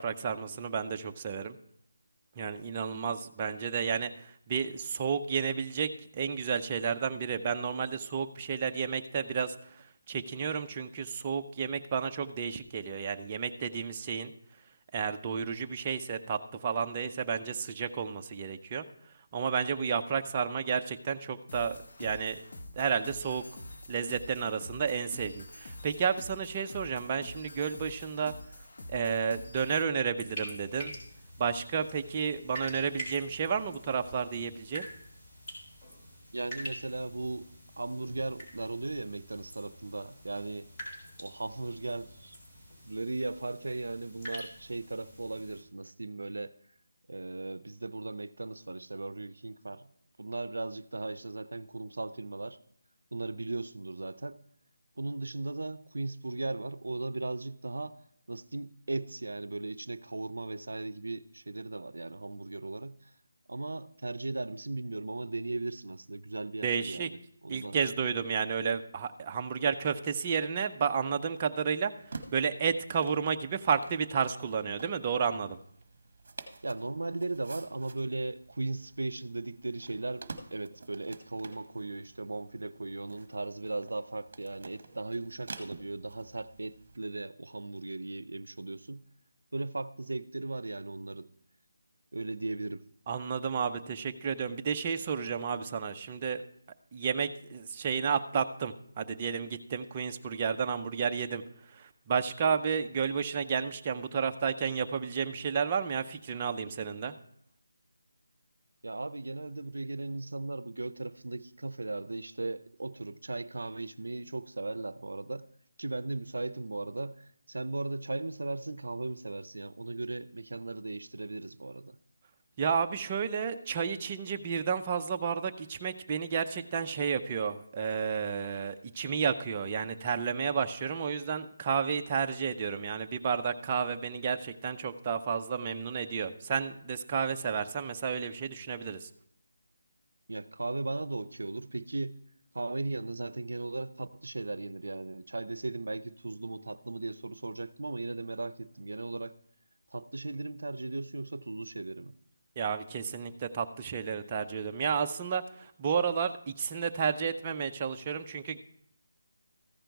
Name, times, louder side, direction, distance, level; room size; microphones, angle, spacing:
voice 1, 0.0-1.6 2.4-14.3 14.9-18.9 19.3-22.4 22.8-23.4 23.9-28.3 28.9-31.0 31.4-34.9 66.6-67.1 67.5-75.6 93.1-96.4 96.9-101.4 101.7-107.1 122.6-139.1 152.6-158.6, right 6 dB, 25° right, 0.5 m, -31 dB
sound 1, 21.5-29.8, left 1 dB, 55° left, 1.2 m, -47 dB
gotes lent, 30.2-45.6, right 1 dB, 15° left, 3.5 m, -46 dB
voice 2, 36.3-37.5 37.8-40.7 41.2-42.4 42.8-46.5 47.1-49.9 50.2-52.6 53.1-54.4 55.0-58.0 58.3-63.1 63.5-67.8 76.6-80.3 80.5-89.0 89.5-91.3 92.1-92.9 108.8-115.5 115.8-122.0 140.3-142.2 142.5-149.3 149.9-152.1, right 2 dB, 85° right, 0.5 m, -37 dB
sound 2, 72.0-87.0, right 3 dB, 50° right, 1.1 m, -50 dB
14.5 x 5.1 x 4.6 m
figure-of-eight pair, 170°, 0 cm